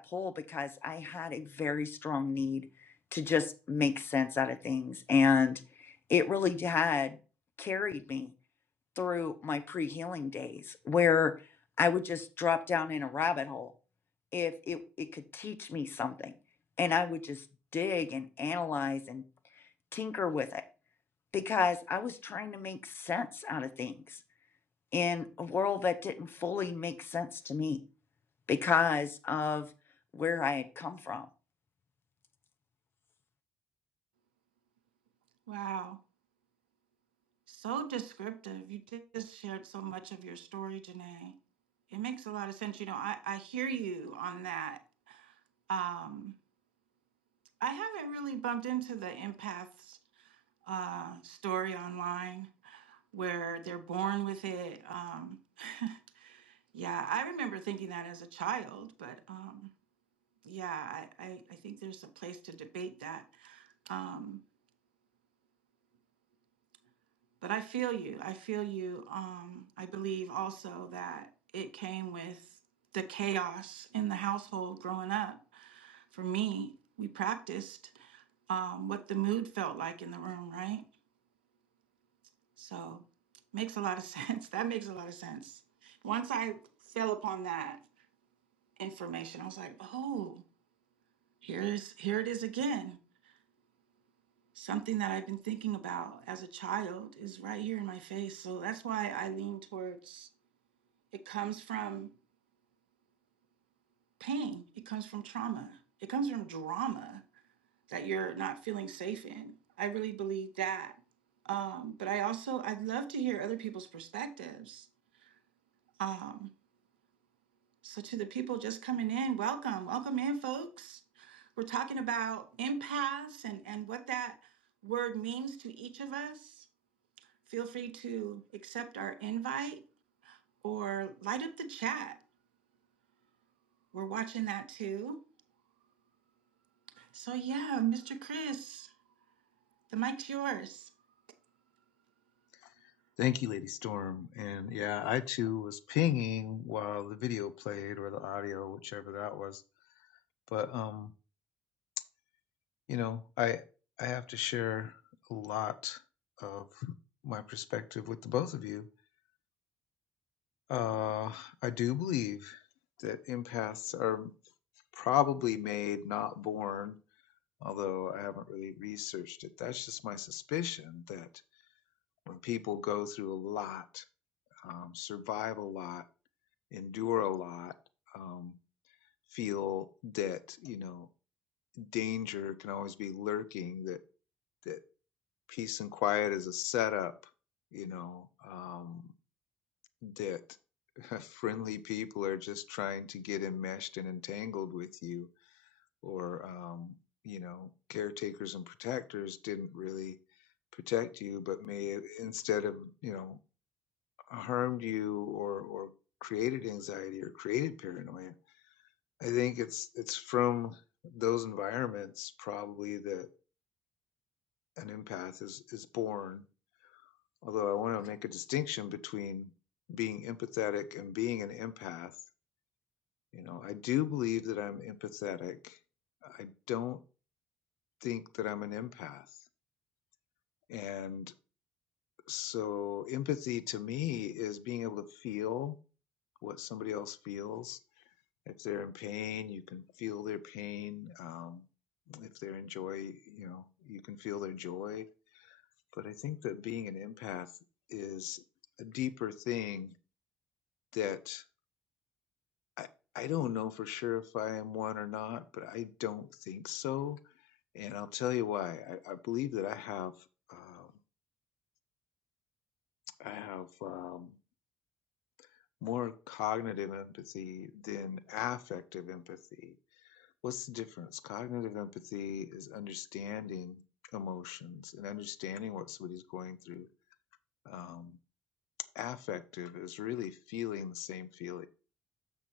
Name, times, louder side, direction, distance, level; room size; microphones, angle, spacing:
voice 1, 0.0-7.2 7.6-8.3 9.0-11.3 11.8-13.7 14.3-16.3 16.8-17.4 17.7-19.2 19.9-20.6 21.3-24.2 24.9-27.8 28.5-29.7 30.1-31.3, left 6 dB, 45° left, 0.8 m, -31 dB
voice 2, 35.5-36.0 37.5-41.3 41.9-44.8 45.1-45.3 45.7-46.3 47.6-50.0 50.7-59.7 60.4-64.4 67.4-72.5 72.9-76.7 77.0-78.2 78.5-80.8 82.6-83.0 83.5-86.6 86.9-87.8 88.8-90.4 91.4-93.0 94.6-100.3 101.3-102.1 104.2-107.2 107.9-110.9 111.4-114.9 116.0-116.5 117.8-124.3 124.8-126.6 127.5-129.8 130.2-130.4 130.6-132.2 133.9-135.2 137.0-138.9 139.9-140.9, right 9 dB, 85° right, 0.6 m, -37 dB
voice 3, 143.2-149.6 150.5-151.1 152.9-153.6 154.0-155.0 155.3-156.0 156.4-157.0 157.2-158.9 160.7-162.6 163.0-164.3 164.9-167.0 167.6-171.3 172.3-174.0 174.6-176.0 176.7-177.7 178.1-178.6 179.3-181.1 181.8-184.0 184.7-184.8 185.5-187.1 187.7-189.1 190.0-190.4 191.0-195.3 196.0-196.9 197.2-200.2 200.7-203.4 204.3-205.9 206.2-208.3 209.2-213.3 214.8-216.4 216.9-217.0 217.4-219.5 219.9-222.1 223.3-225.8 226.2-227.0 228.0-229.3 230.7-231.3 232.3-235.8 236.4-237.8 238.5-241.7 242.1-245.1 245.3-245.6 245.9-247.5 247.9-248.4 248.8-249.9 250.9-251.4 252.8-252.9 253.1-257.2 257.7-260.1 260.5-260.9 263.2-264.4 265.8-269.8 270.2-273.8 274.1-276.9 277.7-278.2 279.0-281.7, left 11 dB, 75° left, 0.4 m, -36 dB
7.1 x 5.3 x 4.3 m
hypercardioid pair, 45°, 5 cm